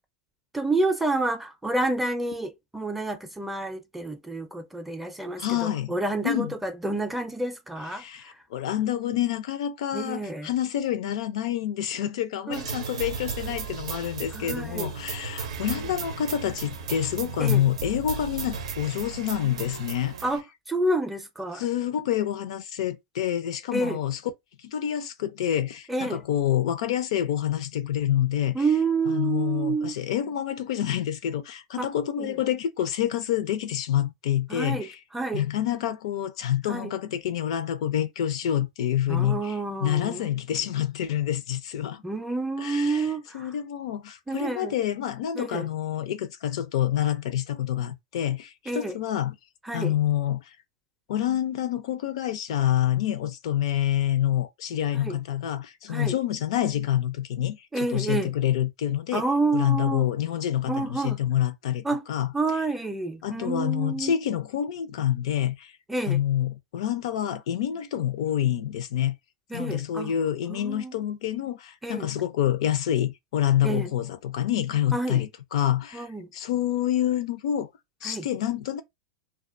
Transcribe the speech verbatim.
と、ミオさんはオランダにもう長く住まわれてるということでいらっしゃいますけど、はい。オランダ語とうん。かどんな感じですか？オランダ語ね、なかなえかえ。話せるようにならないんですよ。というか、あんまりちゃんと勉強してないっていうのもあるんですけれども、はい。オランダの方たちってすごくええ。あの、英語がみんなお上手なんですね。あ、そうなんですか。すごく英語を話せて、で、しかええ、もすごく聞き取りやすくて、なんかええ。こう、わかりやすい英語を話してくれるので、うーあの、ん。私、英語もあまり得意じゃないんですけど、片あ、言の英語ええ。で結構生活できてしまっていて、はい、はい、なかなかこう、ちゃんとはい。本格的にオランダ語を勉強しようっていうあ風にならずにあ。来てしまってるんです、実は。うーん。そう、でも、これまえで、まあ、何え、え度かあえ、の、いくつかちょっと習ったりしたことがあって、一つええ、は、あはい、の、オランダの航空会社にお勤めの知り合いのはい、方が、そのはい。乗務じゃない時間の時にええ、ちょっと教えてくええ。れるっていうのあで、オランダ語あ。を日本人のは方に教えてあはもらったりあ。あ、とか、はい。うーあとはあの、地ん。域の公民館で、ええ、あの、オランダは移民の人も多いんですね。なのでええ、あ、そういう移民のあ人向けの、あ、えなんかすえ、ごく安いオランダ語ええ、講座とかに通ったりはい、とか、はい、そういうのをして、はい。なんとなく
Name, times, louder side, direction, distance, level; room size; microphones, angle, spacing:
voice 1, 0.5-8.4 9.9-10.5 12.5-12.7 14.3-14.9 17.4-17.6 20.2-21.6 23.7-24.0 25.9-26.3 28.5-30.0 31.8-31.9 32.2-32.4 34.5-35.5 36.7-36.9 39.1-40.3 42.0-43.5 44.3-44.8 45.3-45.7 48.7-49.0 49.6-49.9 54.9-55.2 55.9-56.1 57.7-58.3 59.1-60.1 60.7-61.2 61.8-62.1 62.3-64.1 65.9-66.2 69.5-70.1 70.5-71.0 71.8-72.1 73.6-73.9 74.9-75.2 75.9-76.3 78.0-78.3, right 3 dB, 5° right, 0.5 m, -29 dB
voice 2, 5.4-5.9 6.2-6.5 8.0-20.1 21.6-24.2 24.6-28.6 29.1-34.9 35.3-39.4 39.8-42.0 42.6-49.3 49.7-50.4 51.1-57.6 57.9-59.2 59.5-62.3 63.2-65.7 66.1-69.1 69.5-76.1 76.3-77.7 78.0-78.8, left 11 dB, 75° left, 0.4 m, -27 dB
sound 1, 12.5-20.4, right 6 dB, 85° right, 0.5 m, -35 dB
2.3 x 2.3 x 2.5 m
supercardioid pair, 125°, 3 cm